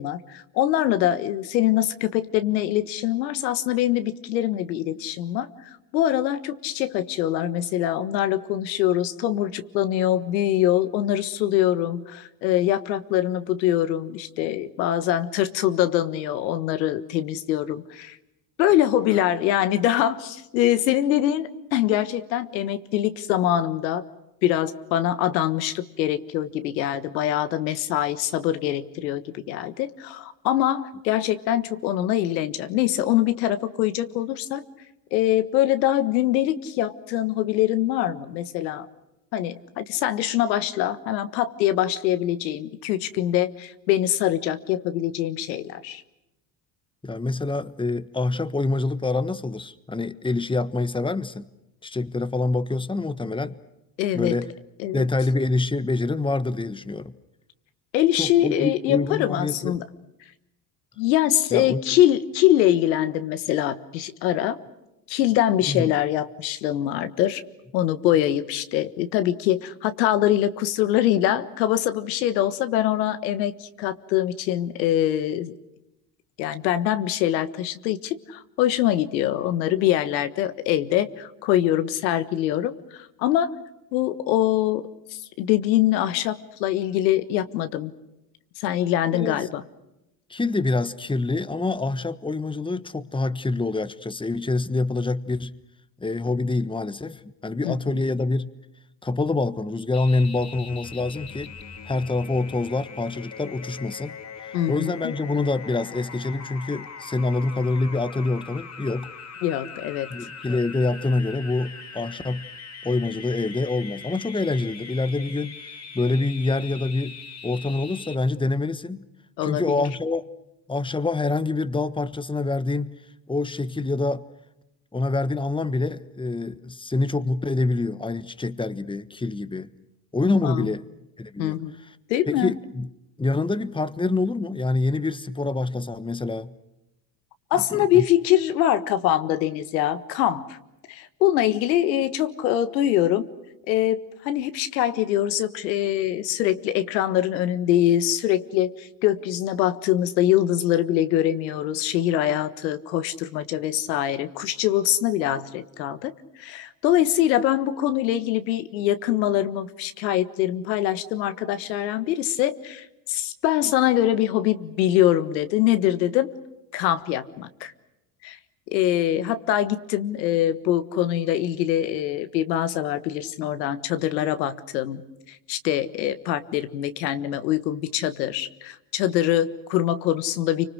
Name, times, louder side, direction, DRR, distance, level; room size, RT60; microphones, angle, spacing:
voice 1, 0.0-5.5 5.9-18.2 18.6-24.0 24.4-34.6 35.1-38.9 39.3-46.0 54.0-54.3 54.8-55.0 57.9-59.8 61.0-64.6 65.1-67.4 67.7-75.5 76.4-83.5 83.9-87.9 88.6-89.6 97.6-98.0 104.5-105.1 109.4-110.1 119.4-119.8 130.4-130.7 131.4-131.7 132.1-132.5 137.5-140.6 140.9-143.3 143.7-156.1 156.4-166.3 166.7-167.7 168.2-168.4 168.7-175.0 175.3-180.7, left 12 dB, 85° left, 11 dB, 1.6 m, -23 dB
voice 2, 47.0-51.5 51.8-53.6 54.1-54.5 54.9-57.1 58.2-59.8 61.5-61.8 65.7-65.9 89.1-89.4 90.3-95.5 96.0-98.5 99.0-101.5 101.9-104.1 104.4-109.1 110.1-112.5 112.8-117.2 117.4-119.1 119.4-120.2 120.7-123.0 123.3-124.2 124.9-129.7 130.1-130.9 131.2-131.6 132.3-132.9 133.2-136.5 137.7-138.0, left 3 dB, 10° left, 13 dB, 1.3 m, -26 dB
sound 1, 99.9-118.1, left 5 dB, 35° left, 3.2 m, -41 dB
29.5 x 25.0 x 6.4 m, 0.91 s
supercardioid pair, 85°, 50 cm